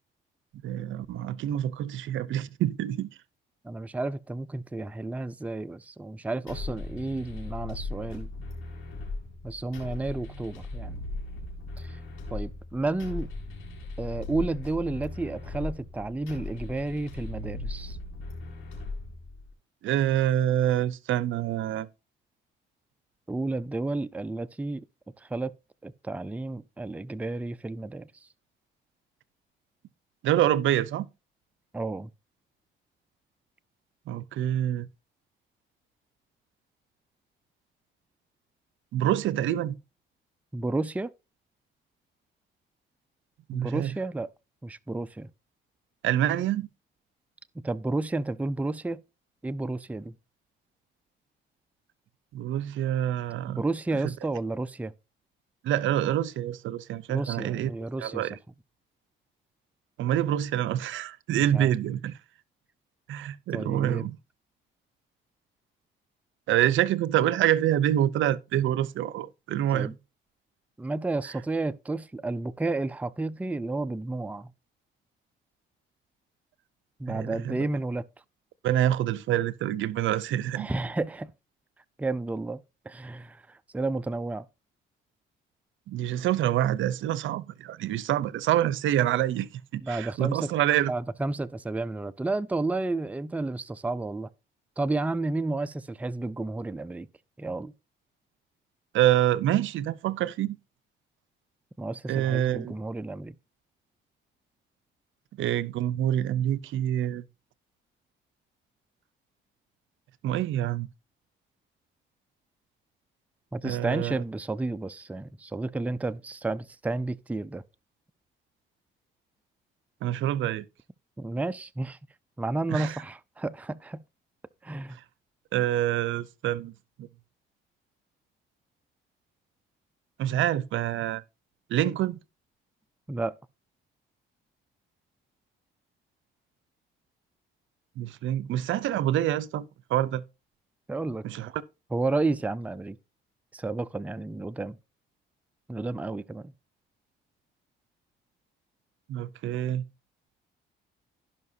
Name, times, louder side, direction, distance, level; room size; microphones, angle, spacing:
voice 1, 0.6-3.1 19.8-21.9 30.2-31.1 34.1-34.9 38.9-39.8 43.5-43.9 46.0-46.7 52.3-53.6 55.6-57.7 58.0-58.4 60.0-62.2 63.1-64.2 66.5-69.9 77.1-77.7 78.6-80.7 85.9-90.9 98.9-100.6 102.1-102.7 105.4-107.2 110.2-110.9 113.6-114.2 120.0-120.7 122.7-123.0 125.5-126.7 127.0-127.1 130.2-131.2 131.7-132.2 138.0-140.2 141.2-141.5 149.1-149.8, right 12 dB, 75° right, 0.6 m, -26 dB
voice 2, 3.6-8.3 9.4-11.1 11.8-12.0 12.3-13.3 14.0-18.0 23.3-24.8 25.2-25.5 25.8-28.1 31.7-32.1 40.5-41.1 43.5-44.3 44.6-45.3 47.6-49.0 49.4-50.1 53.5-54.9 57.1-58.3 61.5-61.7 63.5-64.1 69.7-69.9 70.8-74.5 77.0-78.0 80.5-81.3 82.0-82.6 82.9-84.4 89.8-90.5 90.9-94.3 94.8-97.1 97.4-97.7 101.8-103.3 113.5-117.6 121.2-122.0 122.4-124.0 124.6-125.0 133.1-133.4 140.9-141.2 141.9-143.0 143.5-144.8 145.7-146.5, right 2 dB, 5° right, 0.4 m, -31 dB
sound 1, 6.5-19.5, left 2 dB, 85° left, 5.2 m, -38 dB
16.0 x 5.6 x 2.7 m
cardioid pair, 90°, 20 cm